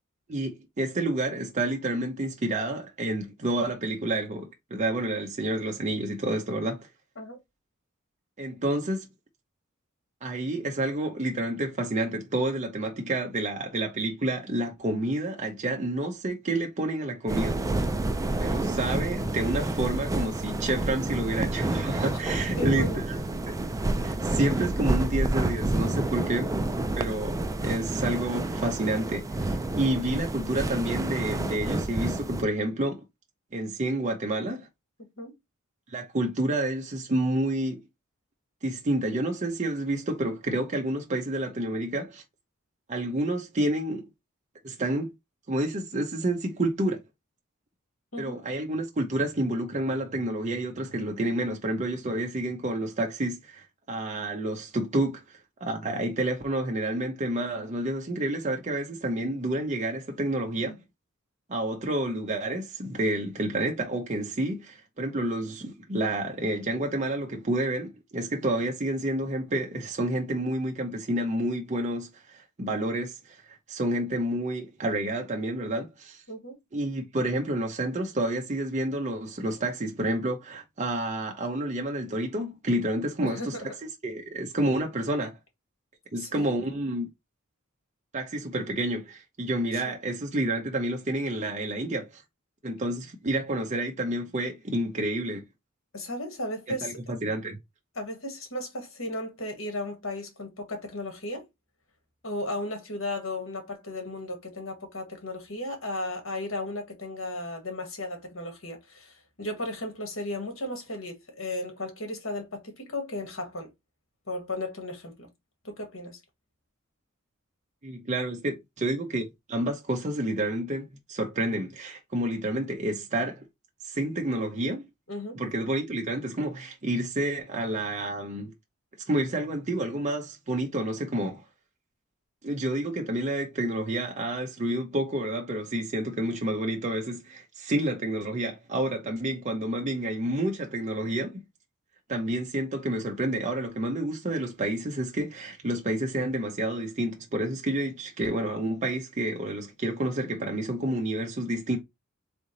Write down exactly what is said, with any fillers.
Y este lugar está literalmente inspirado en toda la película del Hobbit, ¿verdad? Bueno, El Señor de los Anillos y todo esto, ¿verdad? Ajá. Entonces, ahí es algo literalmente fascinante. Todo es de la temática de la, de la película. La comida allá, no sé qué le ponen a la comida, pero sabe de una forma como si Chef Ramsay lo hubiera hecho. Lit- Siempre es como un diez de diez, no sé por qué, pero es algo fascinante. Y vi la cultura también de, de ellos y he visto que, por ejemplo, en sí en Guatemala, Ujú. la cultura de ellos es muy distinta. Yo no sé si has visto, pero creo que algunos países de Latinoamérica, algunos tienen, están, como dices, es, es en sí cultura, pero Ujú. hay algunas culturas que involucran más la tecnología y otras que lo tienen menos. Por ejemplo, ellos todavía siguen con los taxis, ah, los tuk-tuk, ah, hay teléfonos generalmente más, más viejos. Es increíble saber que a veces también duran llegar esta tecnología a otros lugares del, del planeta o que en sí, por ejemplo, los, la, eh, ya en Guatemala lo que pude ver es que todavía siguen siendo gente, son gente muy, muy campesina, muy buenos valores, son gente muy arraigada también, ¿verdad? Ujú. Y, por ejemplo, en los centros todavía sigues viendo los, los taxis. Por ejemplo, a, a uno le llaman el torito, que literalmente es como estos taxis que es como una persona. Es como Sí, un taxi súper pequeño. Y yo, mira, sí. esos literalmente también los tienen en la, en la India. Entonces, ir a conocer ahí también fue increíble. ¿Sabes? A Es veces, algo fascinante. a veces es más fascinante ir a un país con poca tecnología o a una ciudad o una parte del mundo que tenga poca tecnología a, a ir a una que tenga demasiada tecnología. Yo, por ejemplo, sería mucho más feliz en cualquier isla del Pacífico que en Japón, por ponerte un ejemplo. ¿Tú qué opinas? Y claro, es que yo digo que ambas cosas literalmente sorprenden, como literalmente estar sin tecnología, Ujú. porque es bonito, literalmente, es como irse a la, mm, es como irse a algo antiguo, algo más bonito, no sé, como, yo digo que también la tecnología ha destruido un poco, ¿verdad? Pero sí, siento que es mucho más bonito a veces sin la tecnología. Ahora también, cuando más bien hay mucha tecnología, también siento que me sorprende. Ahora, lo que más me gusta de los países es que los países sean demasiado distintos. Por eso es que yo he dicho que, bueno, un país que, o de los que quiero conocer, que para mí son como universos distintos,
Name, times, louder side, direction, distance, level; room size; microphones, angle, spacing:
voice 1, 0.3-6.9 8.4-9.1 10.2-17.7 18.4-23.2 23.5-23.6 24.0-26.6 26.9-33.0 33.5-34.7 35.9-37.8 38.6-42.2 42.9-44.1 44.6-45.1 45.5-47.0 48.2-60.8 61.5-76.2 76.7-85.4 86.1-87.1 88.1-92.2 92.6-95.5 96.8-97.6 117.8-123.5 123.8-124.9 125.4-128.5 129.1-131.4 132.4-141.4 142.1-151.8, right 1 dB, 35° right, 0.8 m, -29 dB
sound 1, 17.3-32.4, right 2 dB, 15° right, 0.4 m, -29 dB
voice 2, 22.6-23.0 35.2-35.3 48.1-48.4 76.3-76.6 83.2-83.7 86.2-86.5 89.7-90.0 95.9-97.0 98.0-101.4 102.2-113.7 114.3-115.3 115.6-116.2 125.1-125.4, left 1 dB, 70° left, 1.9 m, -35 dB
3.8 x 3.4 x 4.0 m
head